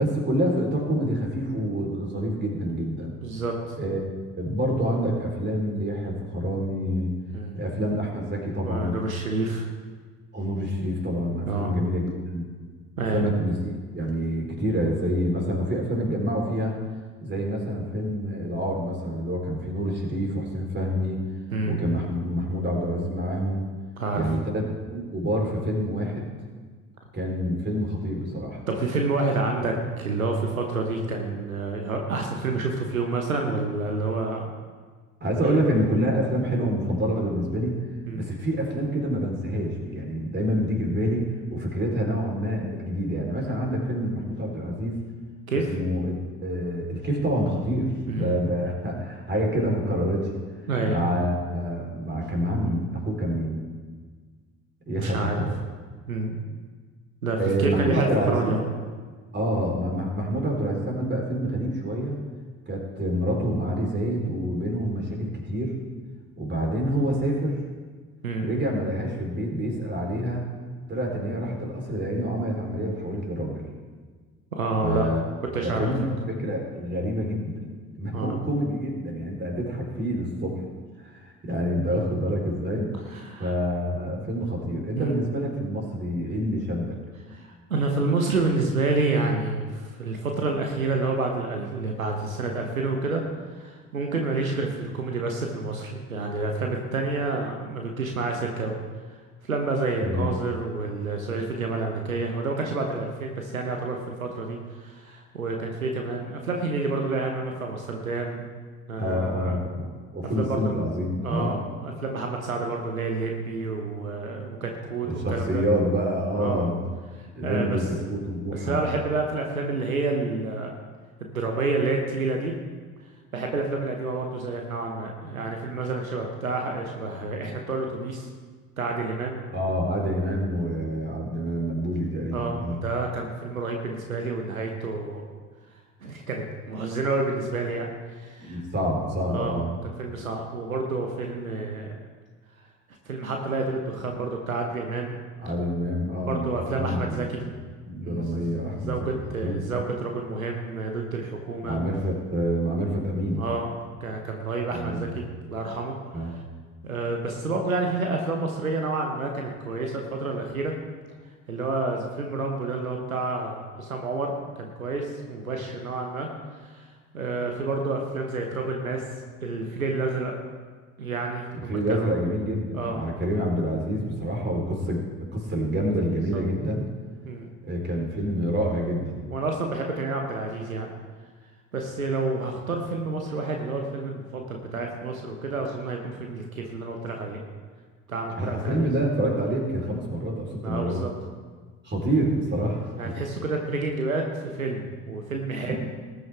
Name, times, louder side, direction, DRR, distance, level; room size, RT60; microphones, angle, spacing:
voice 1, 0.0-3.1 3.8-4.0 4.4-7.1 7.5-9.0 10.3-12.5 13.0-16.7 17.2-21.2 21.6-23.6 24.1-24.6 24.9-26.3 27.1-28.6 35.2-37.7 38.1-41.2 41.5-45.0 45.5-50.3 50.8-53.6 54.9-55.6 57.4-58.6 59.3-62.2 62.7-65.7 66.4-67.6 68.4-70.4 70.9-73.6 74.8-75.3 75.6-80.6 81.0-82.9 83.4-87.0 100.0-100.3 109.0-111.6 115.1-116.8 117.3-118.8 129.5-132.8 138.4-139.8 145.4-147.5 147.9-149.6 151.6-153.4 154.7-155.1 156.1-156.4 171.7-176.9 177.6-179.2 188.4-191.0 191.8-193.1 195.6-195.7, equal, 25° right, 0 dB, 3.9 m, -27 dB
voice 2, 3.2-3.7 7.3-7.6 8.6-9.7 11.5-11.8 13.0-13.3 21.5-21.8 24.0-24.4 28.7-34.5 35.4-35.6 38.1-38.3 45.5-45.7 48.1-48.4 50.7-51.0 55.0-55.5 56.1-56.4 57.2-58.7 68.2-68.5 74.5-75.1 75.5-75.9 78.1-78.4 83.1-83.5 85.0-85.2 87.3-98.8 99.1-99.2 99.4-108.4 108.9-109.5 110.4-110.8 111.2-111.6 111.8-115.6 116.4-116.7 117.2-117.8 118.5-120.7 121.2-122.5 123.3-128.3 128.8-129.4 132.3-135.2 136.0-138.6 139.3-141.9 143.1-145.2 146.3-147.4 148.0-151.8 153.4-153.7 154.0-155.2 155.5-156.4 156.8-160.7 161.5-166.9 167.1-169.0 169.4-170.3 171.0-172.1 172.7-173.0 176.3-176.4 177.3-177.5 179.3-180.9 181.7-187.4 188.1-188.9 190.6-191.1 193.0-195.7, right 3 dB, 85° right, 2 dB, 1.1 m, -29 dB
19.0 x 9.5 x 3.5 m, 1.5 s
figure-of-eight pair, 55°, 41 cm